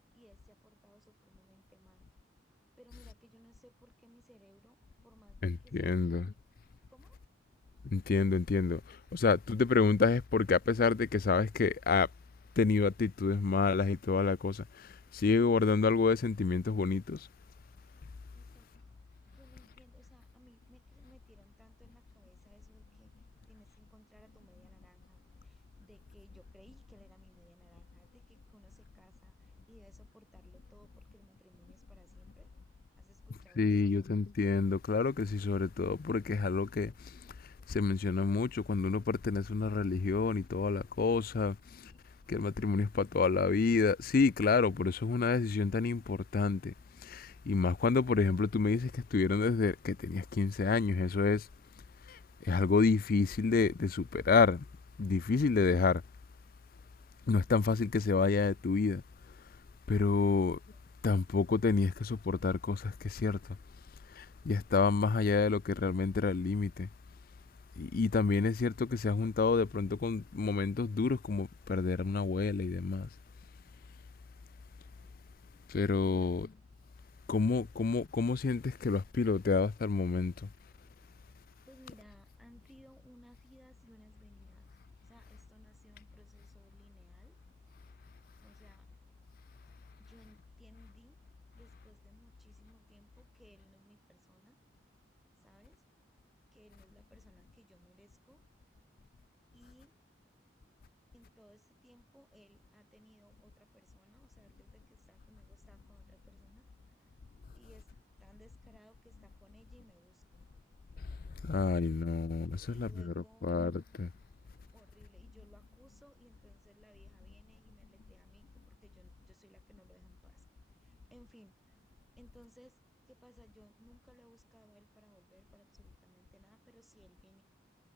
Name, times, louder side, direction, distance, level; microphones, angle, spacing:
voice 1, 0.1-2.1 2.8-6.1 6.9-7.2 18.3-19.0 19.3-23.1 23.4-32.5 33.0-34.1 60.7-60.8 76.0-76.3 81.6-84.7 85.0-87.4 88.4-88.9 90.0-91.2 91.5-94.6 95.4-95.8 96.5-98.4 99.5-99.9 101.1-107.1 107.5-107.9 108.2-110.5 112.7-113.9 114.7-120.4 120.8-121.8 122.2-122.8 123.1-127.4, equal, ahead, 6.6 m, -63 dB
voice 2, 5.4-6.3 7.9-12.1 12.6-17.3 33.6-37.2 37.7-41.9 42.3-46.7 47.0-51.5 52.1-54.6 55.0-56.0 57.3-59.0 59.9-60.6 61.0-63.4 64.1-66.9 67.8-73.1 75.7-76.5 77.3-80.5 111.4-114.1, left 4 dB, 55° left, 0.4 m, -29 dB
head